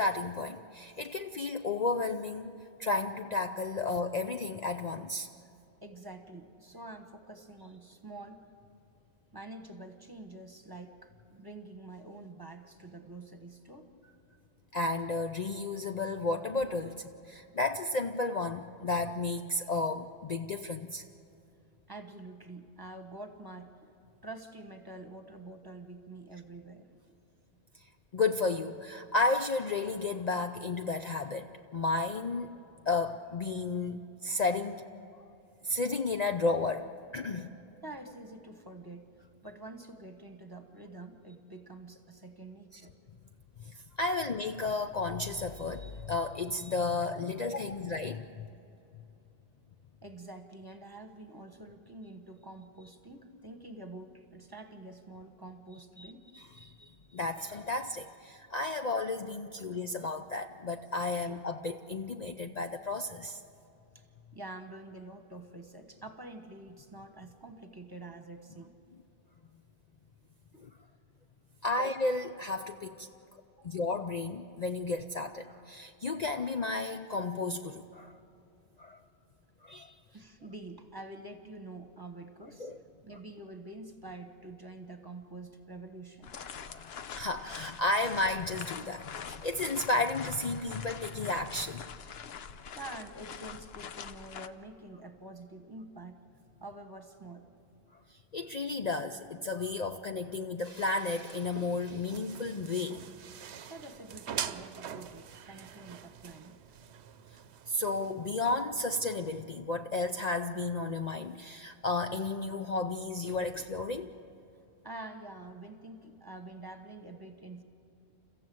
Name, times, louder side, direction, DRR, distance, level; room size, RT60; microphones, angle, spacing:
voice 1, 0.0-2.5 2.8-5.3 14.7-21.0 28.1-32.6 32.9-34.8 35.1-35.2 35.6-37.5 42.7-42.8 43.6-48.5 56.0-63.4 70.6-70.8 71.6-73.1 73.6-78.2 78.8-79.0 79.6-79.9 82.6-82.8 86.7-91.8 98.3-103.0 107.7-114.1, left 3 dB, 45° left, 6 dB, 0.6 m, -33 dB
voice 2, 5.8-8.5 9.3-13.9 21.9-23.7 24.2-26.9 37.8-39.1 39.4-42.9 44.1-44.3 50.0-56.3 59.6-59.7 61.1-61.3 63.9-64.0 64.3-68.8 70.5-70.6 73.5-73.7 80.1-82.7 83.0-86.4 92.7-96.2 96.6-97.5 103.7-106.6 114.8-117.6, right 2 dB, 20° right, 6 dB, 1.3 m, -47 dB
sound 1, 86.2-94.5, left 7 dB, 70° left, 1.0 m, -44 dB
sound 2, 101.4-108.6, right 8 dB, 80° right, 1.0 m, -44 dB
29.5 x 15.0 x 7.8 m, 2.8 s
omnidirectional pair, 1.1 m